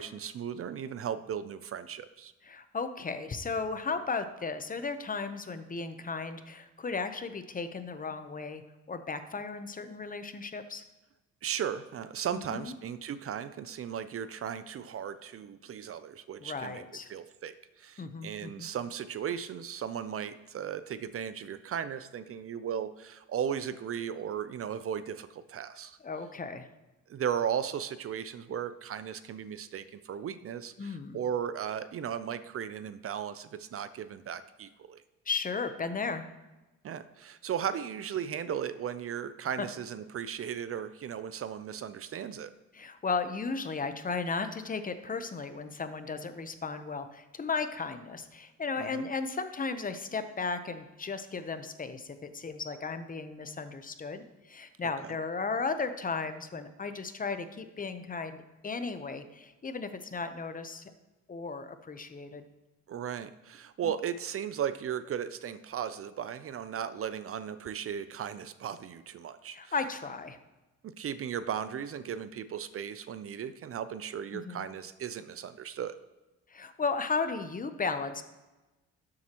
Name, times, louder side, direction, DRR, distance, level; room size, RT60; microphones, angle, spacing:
voice 1, 0.0-2.3 11.4-16.8 17.1-26.0 27.1-35.0 36.8-42.5 48.8-49.1 54.8-55.2 62.9-69.7 70.8-76.0, right 8 dB, 50° right, 13 dB, 0.5 m, -36 dB
voice 2, 2.4-8.6 8.9-10.8 12.3-12.7 16.4-17.1 18.0-18.7 26.0-26.7 30.8-31.2 35.3-36.2 42.7-60.9 61.3-62.4 63.8-63.9 69.5-70.4 74.3-74.7 76.5-78.2, left 4 dB, 30° left, 9 dB, 0.8 m, -35 dB
12.0 x 7.7 x 3.0 m, 1.1 s
cardioid pair, 90°, 30 cm